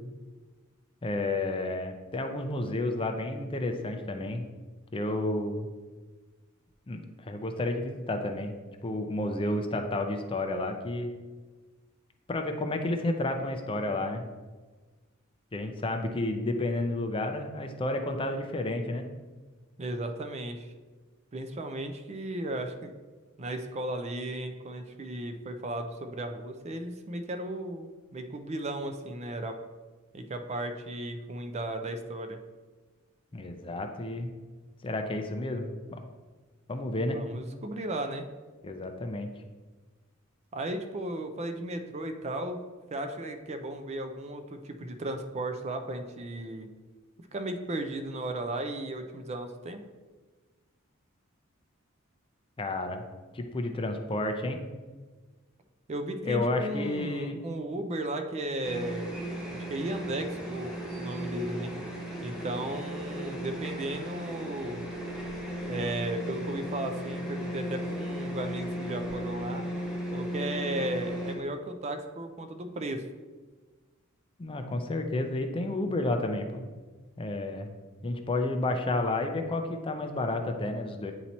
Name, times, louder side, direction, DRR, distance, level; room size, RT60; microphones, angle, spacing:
voice 1, 1.0-4.5 4.9-5.7 6.9-8.5 8.8-11.1 12.3-14.2 15.5-19.0 33.3-34.3 34.8-36.0 36.7-37.2 38.6-39.3 52.6-53.0 53.3-54.6 56.2-57.4 74.4-76.7 77.2-77.7 78.0-81.1, left 2 dB, 25° left, 5 dB, 0.5 m, -31 dB
voice 2, 19.8-20.7 21.3-22.9 23.4-29.6 30.1-32.4 37.1-38.3 40.5-42.6 42.9-46.7 47.3-49.8 55.9-59.1 59.5-61.7 62.2-64.8 65.6-69.6 70.1-73.0, right 1 dB, 30° right, 6 dB, 0.4 m, -35 dB
sound 1, 58.6-71.3, equal, 5° right, 1.0 m, -36 dB
8.6 x 2.9 x 4.1 m, 1.3 s
head